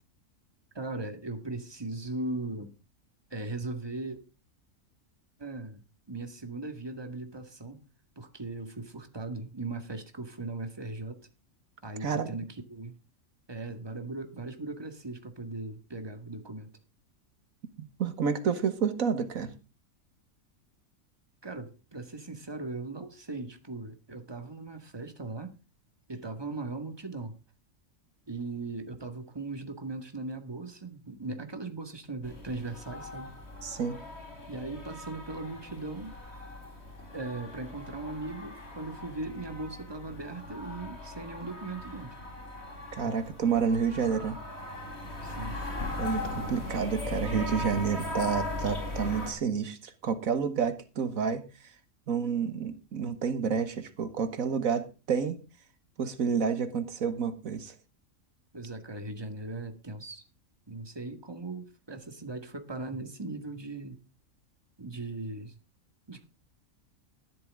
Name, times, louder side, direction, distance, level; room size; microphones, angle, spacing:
voice 1, 0.7-2.7 3.3-4.2 5.4-7.8 8.2-11.2 11.8-13.0 13.5-16.7 21.4-25.6 26.1-27.3 28.3-33.3 34.5-36.2 37.0-42.2 45.2-45.6 58.5-60.3 60.7-64.0 64.8-65.6 66.1-66.2, right 2 dB, 20° right, 1.9 m, -38 dB
voice 2, 17.8-19.5 33.6-34.0 42.9-44.4 46.0-51.4 52.1-55.4 56.0-57.7, right 6 dB, 80° right, 1.7 m, -29 dB
sound 1, 32.2-49.3, left 2 dB, 50° left, 4.3 m, -39 dB
13.5 x 12.0 x 3.7 m
omnidirectional pair, 1.4 m